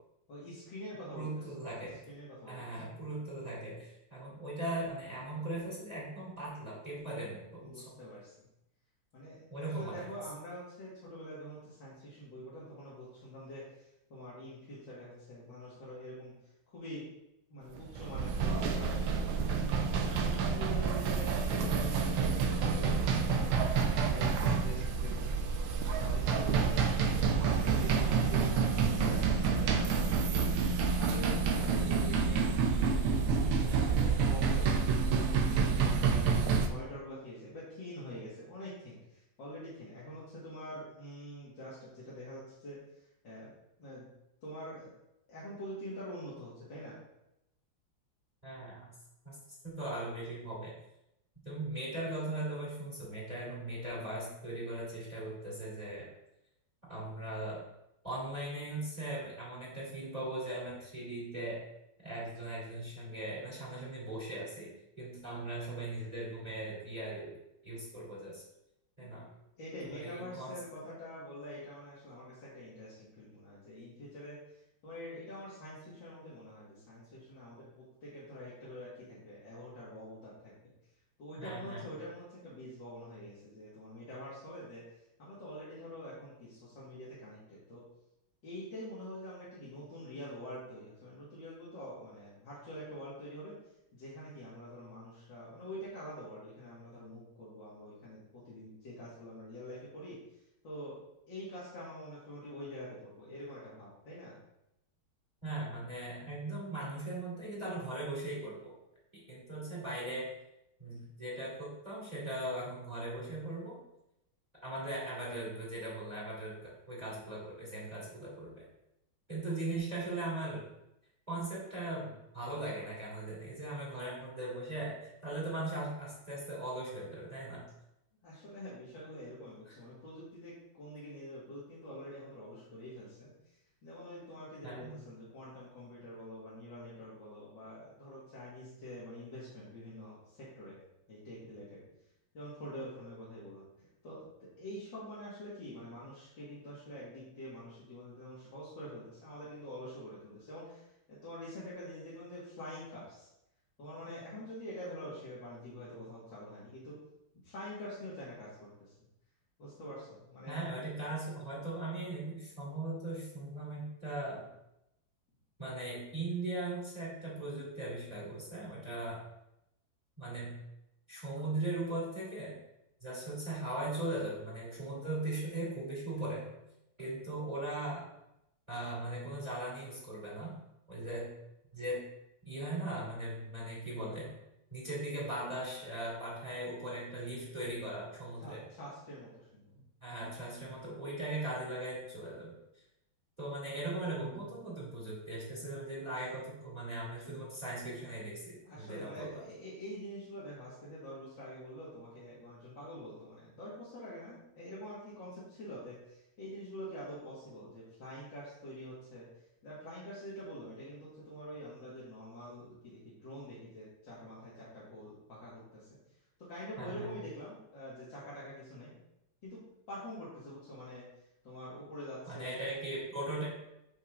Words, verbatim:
ওই স্ক্রিনের কথা পুরুত্ব তো বলতেছেন, থাকে। স্ক্রিনের কথা হ্যাঁ হ্যাঁ, বলতেছেন। পুরুত্ব তো থাকে। এখন ওইটা মানে এমন করে ফেলছে যে একদম পাতলা পেপারের মতো, বুঝছো? বুঝতে পারছি। মানে ওইরকম আসলে বানায় দেখো, ফেলছে। আমরা হচ্ছে ছোটবেলায় যখন হচ্ছে সায়েন্স ফিকশন বই পড়তাম, তখন আমরা বলতে শুনতাম যে তোমার ইন ফিউচারে হচ্ছে মানুষ ধরো এরকম খুবই মানে উচ্চ মানের হবে, তারপর আমরা যদি হচ্ছে ছোটবেলায় সায়েন্স ফিকশন বই পড়তাম, তখন কিন্তু আমরা এরকম আমাদের যে আমাদের চারপাশে যে পৃথিবী আছে বা পৃথিবীতে আমাদের মনিটর গুলো কি হয়েছে এটা থিন হয়ে গেছে, অনেক থিন, অলরেডি থিন। এখন হচ্ছে তোমার জাস্ট যেটা দেখা যাচ্ছে যে আহ, আহ, তোমার এখন প্রযুক্তি কিন্তু আরো উন্নত হচ্ছে, তাই না? হ্যাঁ হ্যাঁ, আস্তে আস্তে আস্তে তো আরো বেশি হবে। তুমি মেটার কথা হয়তো বা শুনছো, মেটা এখন মেটাভার্স তৈরি করার চেষ্টা করতেছে, যে আমরা অনলাইনে হচ্ছে এমন একটা ফিল পাবো যে আমরা থ্রি ডি তে একজন একজনের সঙ্গে মানে সামনাসামনি বসে আছি, কিন্তু আমরা সবাই নিজেদের রুমের ভিআর ইউজ করবো জাস্ট, তাই না? এটাই তো এই মেটাভার্সের কনসেপ্ট। কথাটা বললে, এটা মানে আসলে আমার কাছে একটা ইন্টারেস্টিং ফিল্ড মনে হয় যে ইন ফিউচারে তোমার এ- এটা আমার সায়েন্স ফিকশনের মধ্যে মনে হয় যে সায়েন্স ফিকশনে আমাদের প্রত্যেকের ধরো একটা করে কি থাকবে, অ্যাভাটার বা অবতার থাকবে। তো ওইটা হ্যাঁ মনে হ্যাঁ হচ্ছে ওইটা মনে হচ্ছে একটা বীজ বপন হয়ে গেছে যে তোমার মেটাভার্স হবে, যে আমরা তো অলরেডি ধরো এখন কি সোশ্যাল মিডিয়াতে কানেক্টেড, তো এইটাই মনে হবে যে আমরা একটা কি নতুন রিয়েল ওয়ার্ল্ড তৈরি হচ্ছে, মানে নতুন রিয়েল বলতে অ- মানে ভার্চুয়াল একটা ওয়ার্ল্ড তৈরি হবে, যেখানে কি আমরা ধরো মানুষরা মানে ওইটা একটা আলাদা ওয়ার্ল্ড, ওইখানে আমরা ধরো মুভ করব, আমরা ওইখানে প্রতিদিন যে কাজগুলো আমরা রিয়েল লাইফে করি, তো এই কাজটা আমরা মোটামুটি ওই জায়গাতে করব, এরকম একটা ভাব, তাই না? হ্যাঁ, মানে একদম মানুষের মধ্যে, কিন্তু আমরা ঘরে বসেই করবো আর কি। কিন্তু হচ্ছে বাইরে উম, যেটা করতাম সেটা এখন ঘরে বসে করব। আমাদের অ্যাভাটার, যেটা বললাম অ্যাভাটার ওই কাজগুলো করবে, সেম কাজগুলো করবে। কিন্তু জিনিসটা আসলে আমার কনসেপ্টটা ভালো লাগে না কেন জানি, যে আমরা ঘরের মধ্যে বসে, তাহলে তো মানুষ আস- আস্তে আস্তে অলস হয়ে যাবে, তাই না? আসলে হ্যাঁ, বিষয়গুলো এরকমই বুঝছো, মানে প্রযুক্তিতে কোন দিকে নিয়ে যাবে, প্রযুক্তি কিন্তু অলরেডি আমাদের অলস করেই ফেলছে। যেমন ওই তোমাকে যে হ্যাঁ বলতেছেন যে কোয়ান্টাম কম্পিউটার বলো বা নিউরাল নেটওয়ার্ক বলো, বা ধরো চাইনিজ যে মানে ইনভেস্টমেন্ট বিভিন্ন সেক্টরে এই টেক রিলেটেড, যেমন ফোল্ডেবল ফোনের কথাই বললাম। তো তো এই সব মানে আসলে কি মানে মানুষকে কিন্তু আসলে একদিক দিয়ে মানুষের জীবনযাত্রা যেমন সহজ করে ফেলতেছে, আমাদের কিন্তু অলসও করে তুলতেছে। যেমন তোমার রিসেন্ট একটা জিনিস দেখলাম যে ফ্লাইং কার্স, তোমার মানে এখন যদি এটা ধরো সে বাণিজ্যিক হয়তো কোথাও চালু হয়নি, কিন্তু ফ্লাইং কার্স নিয়েও চায়না কাজ করতেছে, বুঝতে পারছো মানে। হ্যাঁ, ওইটা কাজ হয়তো আমি সম্ভবত শুনলাম একটা, মানে ইন্ডিয়া হচ্ছে একটা প্রযুক্তি আবিষ্কার করছে ওটা, মানে সমুদ্রের উপর থেকে জাস্ট হচ্ছে হাওয়ায় চলে যাবে, মানে সমুদ্র পৃষ্ঠ থেকে খুব বেশি উপরে না। কিন্তু ওরা আহ মানে কোনো জ্বালানি ইউজ করবে না। ওই যে যে ই হয় না, মানে মানে কি বলে, নিচের দিকে বাতাস আহ, পাঠায় উপরে একটা লিফট তৈরি করা সমুদ্রে। ট্রাস্টের মতো সম্ভব। হ্যাঁ, ট্রাস্টের মতো ওইটাকে কাজে লাগায় চলে যাবে। তো মানে এরকম এরকম নতুন নতুন প্রযুক্তি আসতেছে, যেগুলো আগে কত মানে আমরা শুধুমাত্র সায়েন্স ফিকশনে দেখছি, তুমি আসলে যেটা মানে বললাম। এ- এ- এই জিনিসগুলো দেখো, আজকে থেকে দশ বছর আগে বললেও তোমাকে মানুষজন পাগল বলতো, মানে দশ বছর আগে না, এ- এরকম আর কি কনসেপ্ট ছিল যে এই জিনিসগুলো কি আদৌ পসিবল যে ফ্লাইং কার্স তৈরি হচ্ছে। ফ্লাইং কার্স যেটা বললাম, এটা কিন্তু হচ্ছে তোমার ওই আমরা যে নর্মাল কি দেখি ড্রোন দেখি যে চার মাথায় চারটা গোল পাখা ঘুরতেছে, তো কাইন্ড অফ হ্যাঁ হ্যাঁ ওইরকমই দেখলাম, আহ, যে চাকা টাকা কিছু নাই, কিন্তু পারফর্ম করতেছে, বুঝছো মানে তোমার উপরে যাচ্ছে। মানে এটা কি প্রোটোটাইপ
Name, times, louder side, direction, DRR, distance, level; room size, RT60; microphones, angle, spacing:
voice 1, 0.3-1.3 2.1-2.6 7.6-8.3 9.1-17.1 17.5-19.3 19.7-26.8 27.2-30.6 31.0-32.7 33.4-43.5 43.8-44.1 44.4-44.9 45.3-47.0 69.0-69.3 69.6-80.5 81.2-84.8 85.2-87.8 88.4-93.5 93.9-100.2 100.6-101.0 101.3-104.3 128.2-133.3 133.8-140.8 141.1-141.8 142.3-153.3 153.8-157.0 157.4-158.9 159.6-160.8 173.3-173.4 188.4-189.7 198.6-209.3 209.6-215.9 216.4-218.9 219.4-219.6 219.9-221.0 221.4-222.6, equal, 65° left, -9 dB, 2.3 m, -46 dB
voice 2, 1.1-2.0 2.4-7.9 9.5-10.1 28.0-28.2 48.4-48.9 49.2-49.4 49.6-50.7 51.4-56.1 56.9-57.6 58.0-61.6 62.0-64.7 65.0-67.3 67.6-68.4 69.0-69.2 69.9-70.6 81.4-81.8 105.4-108.7 109.1-110.3 110.8-113.8 114.6-118.6 119.3-120.6 121.3-127.6 129.7-129.8 134.6-134.9 160.4-164.5 165.6-169.2 170.2-170.6 171.1-172.6 173.0-176.5 177.0-178.0 178.7-180.5 180.9-181.3 181.7-182.1 182.4-184.3 184.7-188.6 190.0-192.5 193.4-199.4 216.8-217.1 222.3-223.5, right 2 dB, 20° right, -7 dB, 2.6 m, -39 dB
sound 1, 17.8-36.7, right 5 dB, 80° right, 1.5 m, -29 dB
8.0 x 5.4 x 2.5 m, 0.85 s
omnidirectional pair, 2.2 m